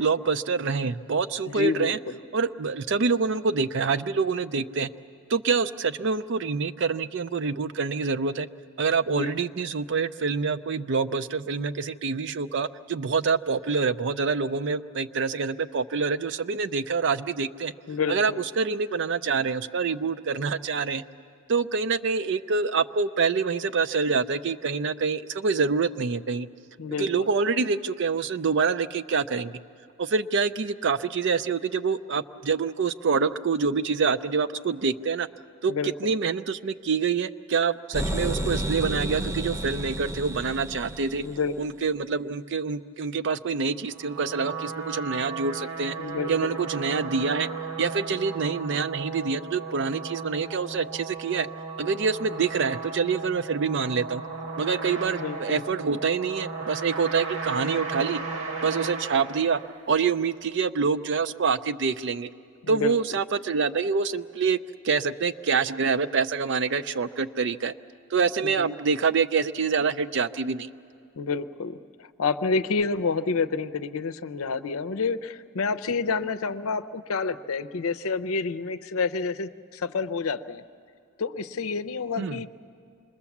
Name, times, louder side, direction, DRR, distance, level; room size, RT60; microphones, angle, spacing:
voice 1, 0.0-2.0 2.3-4.9 5.3-8.5 8.8-17.7 18.1-21.0 21.5-26.5 27.0-29.6 30.0-35.3 35.6-41.2 41.6-46.0 46.3-47.5 47.8-51.5 51.8-54.2 54.6-58.2 58.6-59.6 59.9-62.3 62.7-64.6 64.8-67.7 68.1-70.7 82.2-82.4, right 5 dB, 60° right, 13 dB, 0.5 m, -26 dB
voice 2, 1.5-2.2 9.1-9.4 17.9-18.4 26.8-27.3 35.7-36.1 41.2-41.6 46.0-46.6 55.2-55.6 62.6-63.0 68.6-68.7 71.2-80.6 81.2-82.5, left 4 dB, 80° left, 10 dB, 0.6 m, -29 dB
sound 1, 37.9-41.8, right 1 dB, 15° right, 0.8 m, -31 dB
sound 2, 43.8-60.2, right 4 dB, 80° right, 1.7 m, -35 dB
26.5 x 21.5 x 7.2 m, 2.4 s
head